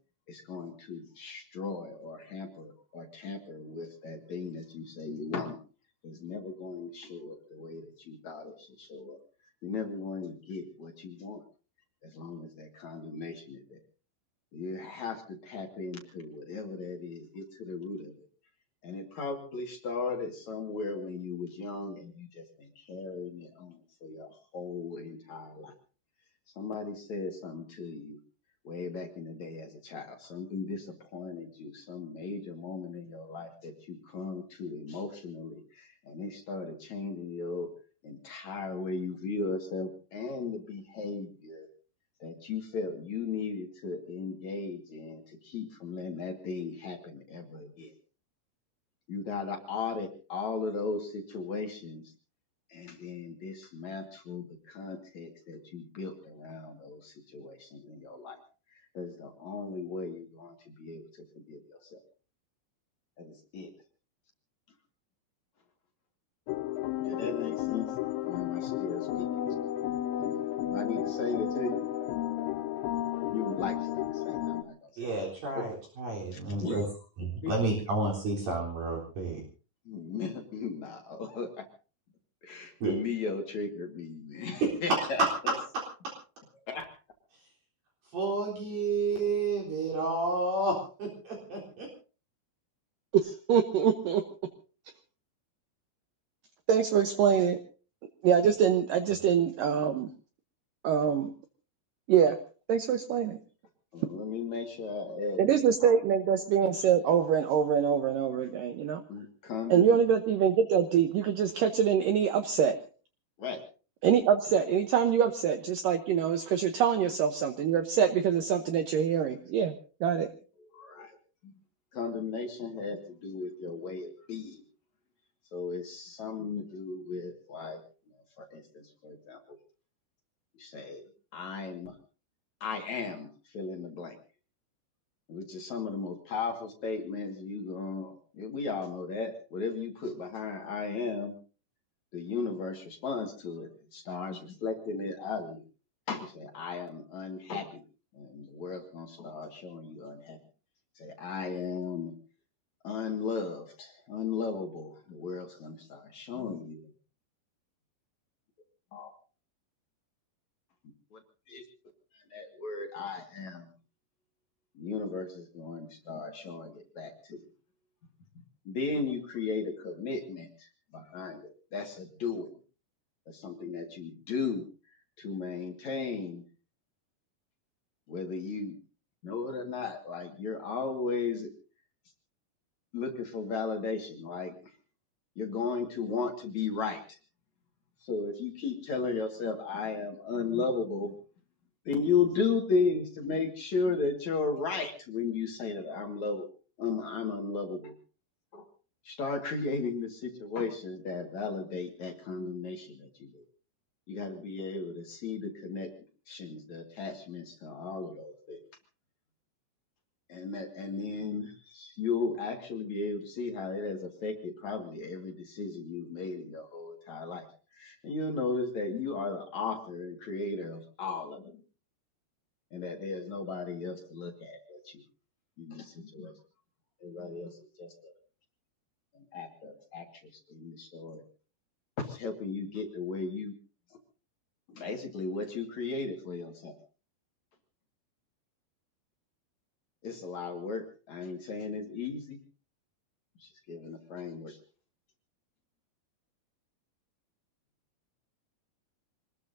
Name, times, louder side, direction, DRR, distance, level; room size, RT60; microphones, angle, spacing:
voice 1, 0.3-5.6 6.0-9.2 9.6-11.4 12.0-13.8 14.5-18.3 18.8-25.7 26.6-28.2 28.6-37.7 38.0-41.7 42.2-47.9 49.1-52.0 52.7-58.4 58.7-62.0 63.2-63.7 67.1-69.5 70.2-70.4 70.7-71.8 73.3-75.1 75.5-75.7 76.3-76.8 77.4-77.6 79.9-81.7 82.4-85.6 86.7-86.9 103.9-106.0 109.1-110.0 113.4-113.6 120.7-121.2 121.4-121.5 121.9-124.7 125.5-127.8 128.4-129.6 130.5-131.1 131.3-131.9 132.6-134.2 135.3-141.3 142.1-145.6 146.1-147.8 148.1-150.4 151.0-152.1 152.8-156.9 158.9-159.1 161.1-161.2 161.5-161.7 162.1-163.7 164.7-167.4 168.6-172.5 173.3-174.6 175.2-176.4 178.1-178.8 179.2-181.5 182.9-184.7 185.4-187.2 188.0-191.1 191.9-196.5 196.8-197.9 198.5-198.7 199.0-203.4 204.1-205.9 206.3-208.6 210.3-217.5 217.7-221.6 222.7-224.9 225.6-226.3 227.0-228.1 229.1-231.2 232.0-233.5 233.9-234.0 234.7-236.7 240.0-242.4 243.4-244.6, left 4 dB, 50° left, 3 dB, 2.6 m, -36 dB
sound 1, 66.5-74.6, left 12 dB, 90° left, 3.4 m, -33 dB
voice 2, 75.0-76.8 77.2-79.4 82.8-82.9 84.6-84.7 88.1-91.9, right 3 dB, 55° right, -2 dB, 5.4 m, -31 dB
voice 3, 93.1-94.2 96.7-97.6 98.2-100.1 100.8-101.3 102.1-102.4 102.7-103.4 105.4-109.0 109.7-112.8 114.0-119.8 120.0-120.3, right 8 dB, 85° right, 8 dB, 1.9 m, -25 dB
26.5 x 20.0 x 2.7 m, 0.36 s
omnidirectional pair, 5.2 m